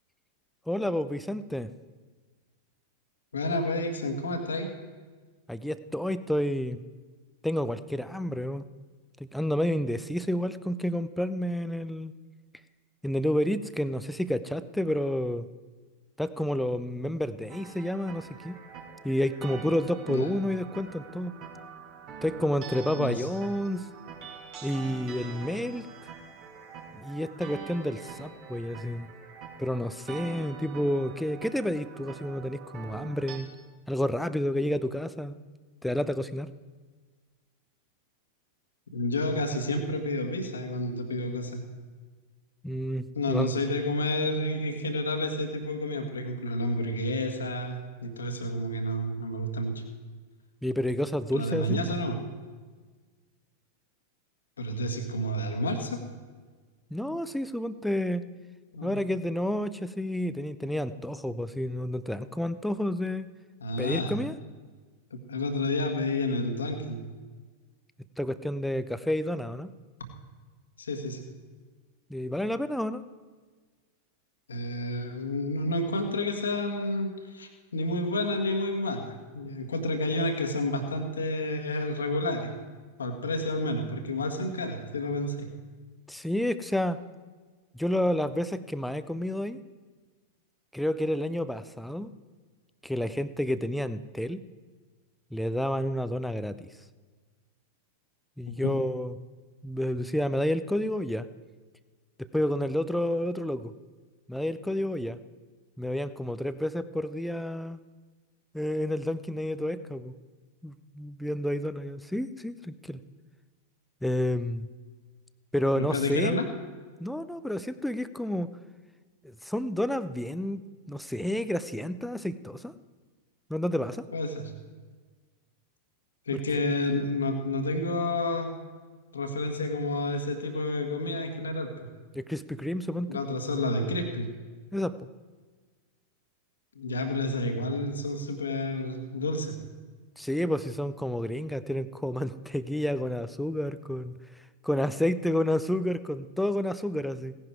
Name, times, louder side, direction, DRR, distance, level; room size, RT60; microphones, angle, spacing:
voice 1, 0.7-1.7 5.5-6.8 7.4-8.6 9.2-12.1 13.0-15.5 16.2-18.6 19.0-21.3 22.2-23.9 24.6-25.9 26.9-29.1 29.6-33.5 33.9-35.4 35.8-36.5 42.6-43.6 50.6-51.8 56.9-58.3 58.8-63.3 63.8-64.3 68.2-69.7 72.1-73.0 86.1-87.0 87.7-89.6 90.7-92.1 92.8-94.4 95.3-96.7 98.4-99.2 99.6-101.3 102.2-103.7 104.3-105.2 105.8-107.8 108.5-110.1 110.6-113.0 114.0-114.7 115.5-116.4 117.0-118.5 119.2-120.6 120.9-122.7 123.5-124.0 132.1-133.2 134.7-135.1 140.2-144.1 144.6-147.4, left 1 dB, ahead, 13 dB, 0.6 m, -30 dB
voice 2, 3.3-4.7 20.1-20.3 22.9-23.3 38.9-41.6 43.2-49.8 51.3-52.2 54.6-56.0 58.7-59.0 63.6-64.1 65.1-67.0 70.8-71.2 74.5-82.5 83.0-85.5 98.5-98.7 115.8-116.5 124.1-124.5 126.3-128.5 129.1-131.9 133.1-134.3 136.8-139.5, left 1 dB, 70° left, 5 dB, 1.7 m, -30 dB
sound 1, 17.5-33.4, right 5 dB, 40° right, 2.4 m, -44 dB
17.0 x 10.5 x 4.7 m, 1.4 s
figure-of-eight pair, 90°, 0 cm